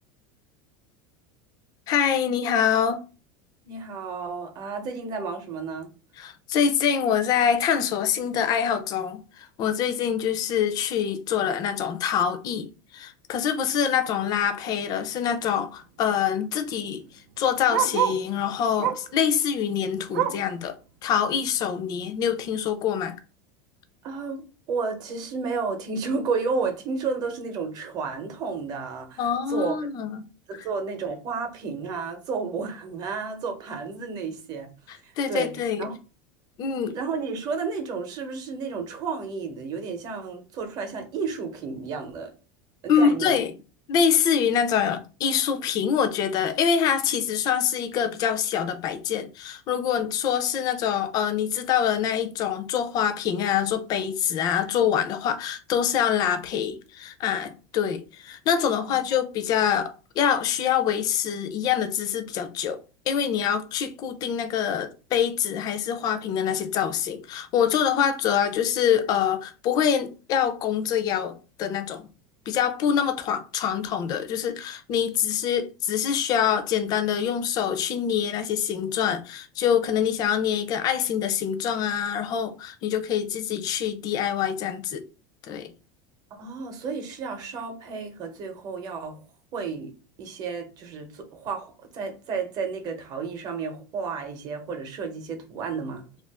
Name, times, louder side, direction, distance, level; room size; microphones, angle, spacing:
voice 1, 1.9-3.0 6.2-17.0 17.4-20.8 21.0-23.1 29.2-30.2 35.2-35.9 36.6-37.0 42.9-43.5 43.9-62.8 63.1-72.1 72.5-85.1 85.5-85.7, left 8 dB, 40° left, 0.5 m, -25 dB
voice 2, 3.6-5.9 24.0-29.8 30.5-34.7 35.0-36.0 36.9-42.3 42.8-43.4 58.8-59.2 86.4-89.2 89.5-96.1, right 5 dB, 40° right, 0.8 m, -32 dB
Bark, 14.6-14.8 15.2-15.3 15.5-18.3 18.8-19.2 19.6-20.6 21.0-21.1 21.5-21.6 22.3-22.4, right 10 dB, 85° right, 0.5 m, -29 dB
2.5 x 2.4 x 3.5 m
supercardioid pair, 140°, 10 cm